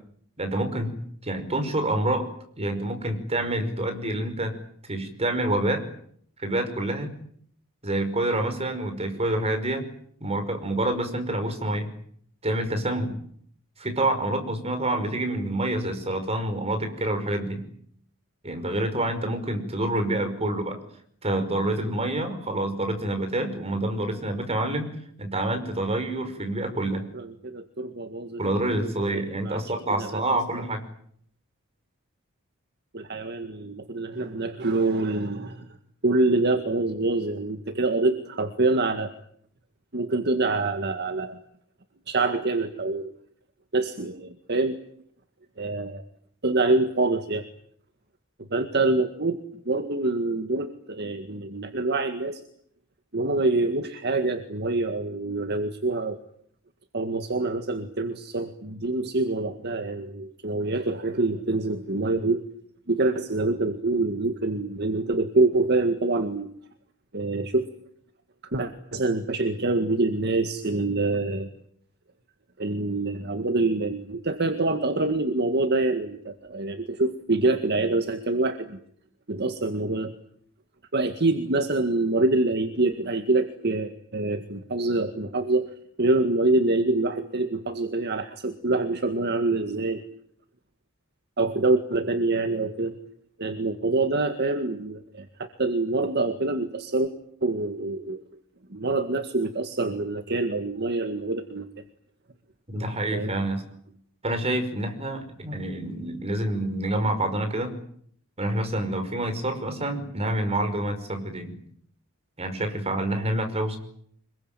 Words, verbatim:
ده انت ممكن يعني تنشر امراض، يعني انت ممكن تعمل تؤدي ان انت تش- تعمل وباء في بلاد كلها، زي الكوليرا مثلا والتيفويد والحاجات دي. مجرد مجرد بس انت لو وسط ميه تعمل تسمم. في طبعا امراض مزمنه طبعا بتيجي من الميه زي السرطان وامراض الكلى والحاجات دي. يعني ده غير طبعا انت ممكن تضر البيئه كله بقى. انت ضريت الميه خلاص، ضريت النباتات، وما دام ضريت النبات يا معلم انت عملت تغير في البيئه كلها. شكرا كده التربة باظت والاضرار الاقتصاديه يعني انت وما عادش اثرت على فيه نبات الصناعه وكل أصلا. حاجه. والحيوان المفروض إن إحنا بناكله وال- كل ده خلاص باظ. يعني أنت كده قضيت حرفيا على، ممكن تقضي على على شعب كامل أو ناس، فاهم؟ آه، تقضي عليهم خالص يعني. فأنت المفروض برضه من دور آه، إن إحنا نوعي الناس إن هم ما يرموش حاجة في المية أو يلوثوها، أو المصانع مثلا اللي بترمي الصرف. دي مصيبة لوحدها يعني. الكيماويات والحاجات اللي بتنزل في المية دي دي كارثة زي ما أنت بتقول. ممكن لأن أنت دكتور وفاهم طبعا. آه، شوف مثلا الفشل الكلوي بيجي للناس، ال- الأمراض اللي أنت فاهم طبعا، أنت أدرى مني بالموضوع ده يعني. أنت يعني أنت شوف بيجي لك في العيادة مثلا كام واحد متأثر بالموضوع ده. واكيد مثلا المريض اللي هيجي هيجي لك آه، في محافظه في محافظه غير المريض اللي هيجي من واحد تاني في محافظه تانيه، على حسب كل واحد بيشرب ميه عامل ازاي، او في دوله تانيه يعني او كده. يعني الموضوع ده فاهم، حتى المرضى او كده بيتاثروا، المرض نفسه بيتاثر بالمكان او الميه اللي موجوده في المكان. ده حقيقي فاهم؟ فعلا. فانا شايف ان احنا يعني لازم نجمع بعضنا كده، ونحن مثلا لو في ميه صرف مثلا نعمل معالجه لميه الصرف دي، يعني بشكل فعال ان احنا نمنع تلوث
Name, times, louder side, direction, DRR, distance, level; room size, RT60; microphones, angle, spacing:
voice 1, 0.4-1.0 1.2-2.3 2.6-4.6 4.9-5.8 6.4-7.1 7.8-9.8 10.2-11.9 12.4-13.2 13.8-17.6 18.4-20.8 21.2-24.9 25.2-27.1 28.4-30.8 102.7-103.6 104.2-107.7 108.4-111.6 112.4-113.8, right 1 dB, 30° right, 7 dB, 5.5 m, -27 dB
voice 2, 27.1-28.4 28.8-29.6 30.0-30.2 30.5-30.6 32.9-35.7 36.0-39.1 39.9-41.4 42.1-43.1 43.7-44.8 45.6-46.0 46.4-47.4 48.4-49.4 49.7-52.4 53.1-56.2 56.9-62.4 62.9-66.5 67.1-67.6 68.4-71.5 72.6-78.8 79.3-80.2 80.9-85.7 86.0-90.0 91.4-93.0 93.4-97.1 97.4-98.2 98.7-101.7 103.1-103.3, right 2 dB, 55° right, 7 dB, 1.9 m, -26 dB
26.0 x 22.5 x 9.2 m, 0.64 s
head